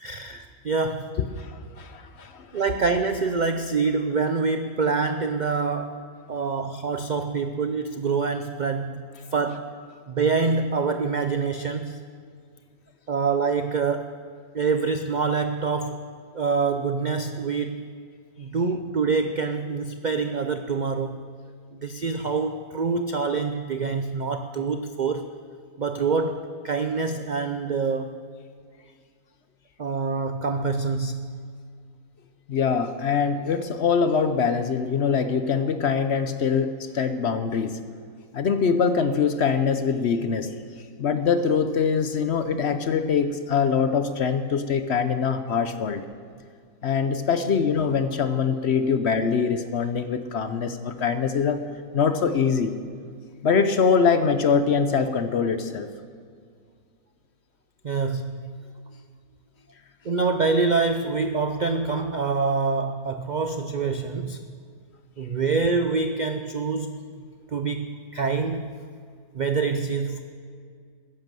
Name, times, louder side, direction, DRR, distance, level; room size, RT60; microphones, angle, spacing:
voice 1, 0.0-1.2 2.5-6.0 6.3-9.1 9.3-9.7 10.1-12.0 13.1-14.2 14.5-16.0 16.3-17.8 18.4-21.2 21.7-25.3 25.8-28.1 29.8-31.3 57.8-58.5 60.0-64.5 65.2-67.0 67.5-68.7 69.3-70.2, right 4 dB, 65° right, 8 dB, 0.4 m, -26 dB
voice 2, 1.2-2.5 32.5-37.8 38.3-40.5 41.0-46.0 46.8-51.6 51.9-52.7 53.4-55.9, left 6 dB, 55° left, 10 dB, 0.8 m, -23 dB
13.5 x 10.5 x 7.5 m, 2.1 s
omnidirectional pair, 1.6 m